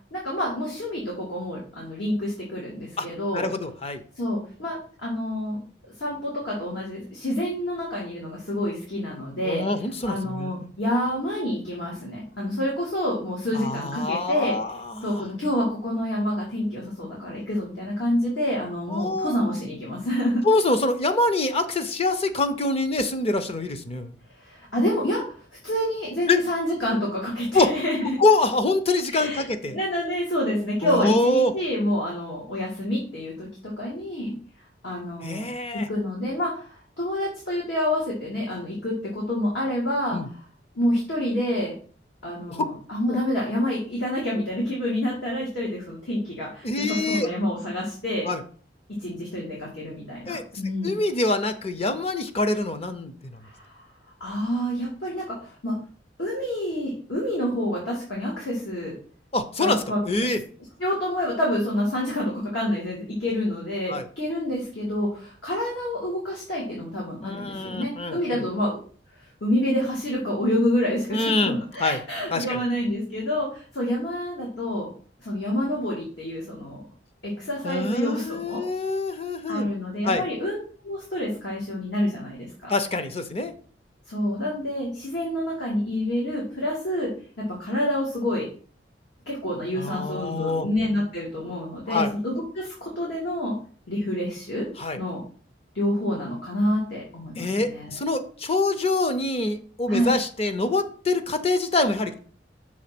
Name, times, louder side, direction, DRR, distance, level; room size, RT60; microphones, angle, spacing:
voice 1, 0.1-3.5 4.2-9.6 10.0-14.6 15.0-20.4 24.4-28.2 29.1-29.4 29.7-34.3 34.8-35.5 35.7-40.2 40.8-41.7 42.2-48.3 48.9-50.9 53.4-53.7 54.2-55.8 56.2-58.9 59.6-60.0 60.8-68.8 69.4-74.9 75.2-76.8 77.2-78.6 79.5-80.6 80.8-82.7 84.1-87.1 87.4-88.5 89.3-93.5 93.9-94.7 95.0-95.2 95.7-98.0 99.9-100.2, left 1 dB, 80° left, -4 dB, 2.1 m, -28 dB
voice 2, 3.3-4.0 9.4-10.7 13.5-15.3 18.9-19.3 20.4-24.1 26.3-26.4 27.5-27.7 28.0-29.8 30.8-31.5 35.2-35.9 40.1-40.3 42.5-42.6 43.1-43.2 46.6-47.3 48.2-48.4 50.3-50.4 50.8-53.4 59.3-60.4 63.9-64.0 67.2-68.4 71.1-72.0 72.3-72.6 77.6-79.7 80.0-80.2 82.7-83.5 89.8-90.7 91.9-92.1 94.8-95.0 97.4-102.3, left 2 dB, 35° left, 9 dB, 0.7 m, -25 dB
6.3 x 3.5 x 5.9 m, 0.43 s
head